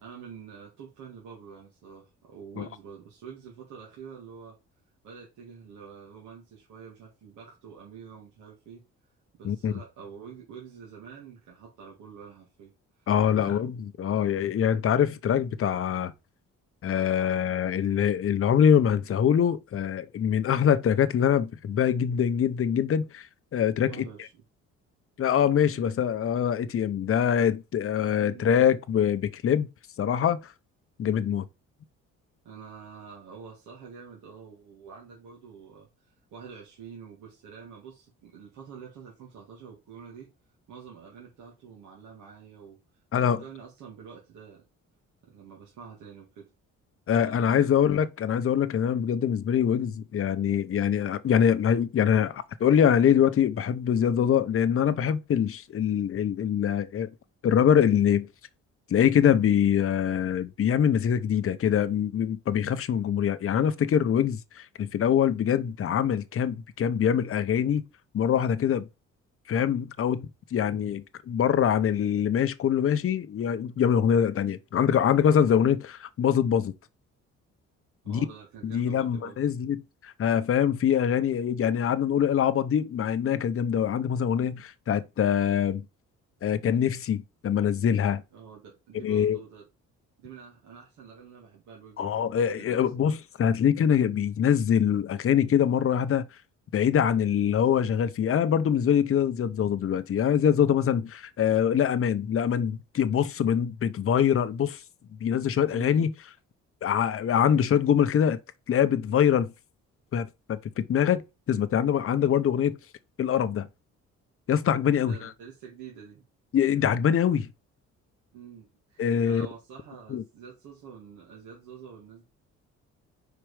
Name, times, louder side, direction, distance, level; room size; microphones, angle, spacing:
voice 1, 0.0-4.6 5.0-8.8 9.3-12.7 13.0-13.7 23.9-24.3 25.6-25.9 28.1-28.5 32.4-40.3 40.7-44.6 45.2-46.5 47.1-47.7 78.0-79.4 88.3-89.7 90.2-92.2 92.6-92.8 105.6-106.0 115.1-116.2 118.3-122.2, right 6 dB, 80° right, 2.1 m, -47 dB
voice 2, 13.1-16.1 16.8-23.3 23.5-24.0 25.2-29.7 30.0-30.5 31.0-31.5 43.1-43.4 47.1-57.1 57.4-58.3 58.9-67.8 68.1-68.9 69.5-76.7 78.1-78.2 78.6-85.8 86.4-88.2 89.0-89.4 92.0-96.3 96.7-104.8 105.2-106.1 106.8-108.4 108.7-109.5 110.1-111.2 111.5-112.8 113.2-113.7 114.5-115.3 116.5-117.5 119.0-119.5 120.1-120.2, left 8 dB, 45° left, 0.8 m, -24 dB
5.0 x 4.6 x 4.9 m
cardioid pair, 90°, 30 cm